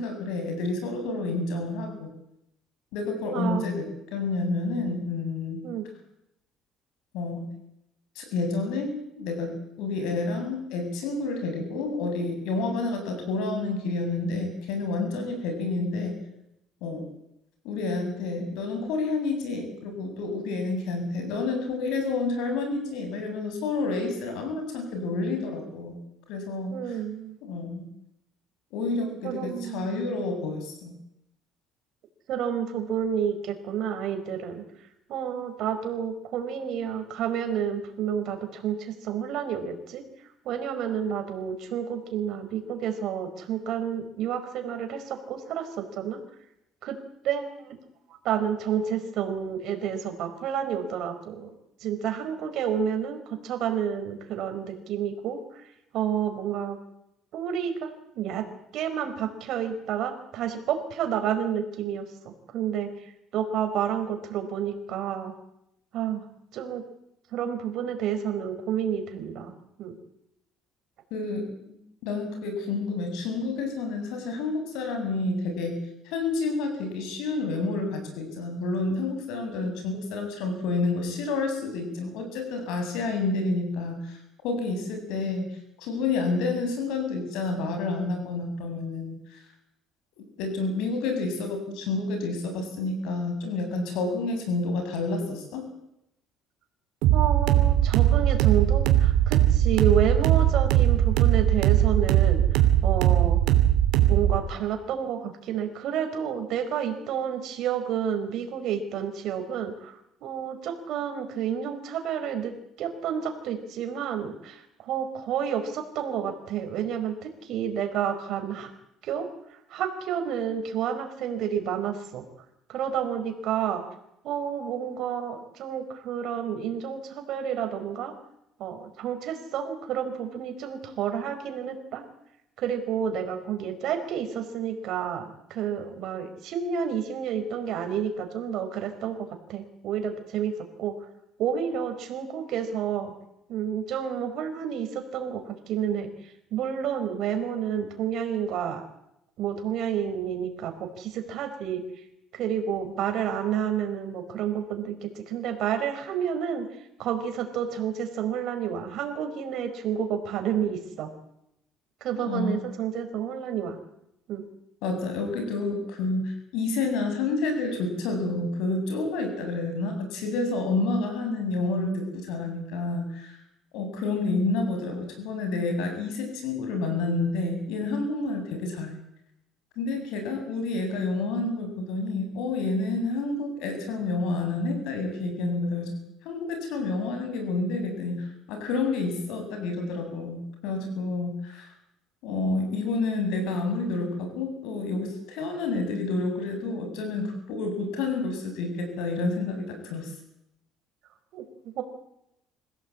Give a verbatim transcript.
생각을 해. 애들이 서로서로 인정을 하고. 내가 그걸 언제 아. 느꼈냐면은 음 음. 어 예전에 내가 우리 애랑 애 친구를 데리고 어디 영화관에 갔다 돌아오는 길이었는데 걔는 완전히 백인인데 어 우리 애한테 "너는 코리안이지?" 그러고 또 우리 애는 걔한테 "너는 독일에서 온 젊은이지?" 막 이러면서 서로 레이스를 아무렇지 않게 놀리더라고. 그래서 음. 어 오히려 그게 되게 그런 자유로워 보였어. 그런 부분이 있겠구나, 아이들은. 어 나도 고민이야. 가면은 분명 나도 정체성 혼란이 오겠지? 왜냐면은 나도 중국이나 미국에서 잠깐 유학 생활을 했었고 살았었잖아. 그때도 나는 정체성에 대해서 막 혼란이 오더라고. 진짜 한국에 오면은 거쳐가는 그런 느낌이고, 어, 뭔가 뿌리가 얕게만 박혀 있다가 다시 뽑혀 나가는 느낌이었어. 근데 너가 말한 거 들어보니까, 아, 좀 그런 부분에 대해서는 고민이 된다. 음. 그 나는 그게 궁금해. 중국에서는 사실 한국 사람이 되게 현지화되기 쉬운 외모를 가지고 있잖아. 물론 한국 사람들은 중국 사람처럼 보이는 거 싫어할 수도 있지만 어쨌든 아시아인들이니까 거기 있을 때 구분이 안 되는 순간도 있잖아. 말을 안 하거나 그러면은. 근데 좀 미국에도 있어 봤고 중국에도 있어 봤으니까 좀 약간 적응의 정도가 달랐었어? 어, 적응의 정도? 그치. 외모적인 부분에 대해서는, 어, 뭔가 달랐던 것 같긴 해. 그래도 내가 있던 지역은, 미국에 있던 지역은, 어, 조금 그 인종차별을 느꼈던 적도 있지만, 거, 거의 없었던 것 같아. 왜냐면 특히 내가 간 학교? 학교는 교환학생들이 많았어. 그러다 보니까, 어, 뭔가 좀 그런 인종차별이라던가, 어, 정체성? 그런 부분이 좀 덜 하기는 했다. 그리고 내가 거기에 짧게 있었으니까 그 막 십 년, 이십 년 있던 게 아니니까 좀 더 그랬던 것 같아. 오히려 더 재밌었고, 오히려 중국에서 음, 좀 혼란이 있었던 것 같기는 해. 물론 외모는 동양인과 뭐 동양인이니까 뭐 비슷하지. 그리고 말을 안 하면은 뭐 그런 부분도 있겠지. 근데 말을 하면은 거기서 또 정체성 혼란이 와. 한국인의 중국어 발음이 있어. 그 어. 부분에서 정체성 혼란이 와. 음. 맞아. 여기도 그 이 세나 삼 세들조차도 그 쪼가 있다 그래야 되나? 집에서 엄마가 하는 영어를 듣고 자라니까 어 그런 게 있나 보더라고. 저번에 내가 이 세 친구를 만났는데 얘는 한국말을 되게 잘해. 근데 걔가 우리 애가 영어 하는 걸 보더니 "어 얘는 한국 애처럼 영어 안 하네?" 딱 이렇게 얘기하는 거야. 그래서 "한국 애처럼 영어 하는 게 뭔데?" 그랬더니 "아 그런 게 있어." 딱 이러더라고. 그래 가지고 어 이거는 내가 아무리 노력하고 또 여기서 태어난 애들이 노력을 해도 어쩌면 '극복을 못하는 걸 수도 있겠다.' 이런 생각이 딱 들었어. 뭐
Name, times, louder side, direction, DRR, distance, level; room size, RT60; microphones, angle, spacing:
voice 1, 0.0-2.1 2.9-3.8 4.1-5.6 7.1-7.4 8.2-16.1 16.8-17.0 17.6-26.0 26.3-26.8 27.4-27.9 28.7-30.9 71.1-75.8 76.0-84.2 84.4-85.5 85.8-89.2 90.4-95.6 162.2-162.6 164.8-173.4 173.7-178.9 179.8-186.0 186.2-191.7 192.2-200.1, left 3 dB, 90° left, 5 dB, 7.9 m, -29 dB
voice 2, 3.3-3.6 5.6-5.9 26.7-27.4 29.2-30.0 32.3-34.6 35.1-40.0 40.4-46.2 46.8-47.0 47.2-47.8 48.2-51.5 51.8-55.6 55.9-56.8 57.3-58.5 58.7-62.1 62.5-65.3 65.9-66.8 67.3-69.5 69.8-69.9 97.1-103.4 104.1-112.5 112.8-118.7 119.0-122.2 122.7-123.8 124.2-128.1 128.6-132.0 132.6-140.9 141.4-143.1 143.5-148.9 149.4-151.8 152.3-156.7 157.0-161.1 162.0-163.8 164.3-164.4 201.3-201.8, right 8 dB, 55° right, 6 dB, 4.8 m, -30 dB
sound 1, 97.0-104.4, right 12 dB, 90° right, 3.0 m, -20 dB
26.5 x 17.5 x 8.7 m, 0.81 s
cardioid pair, 180°, 0 cm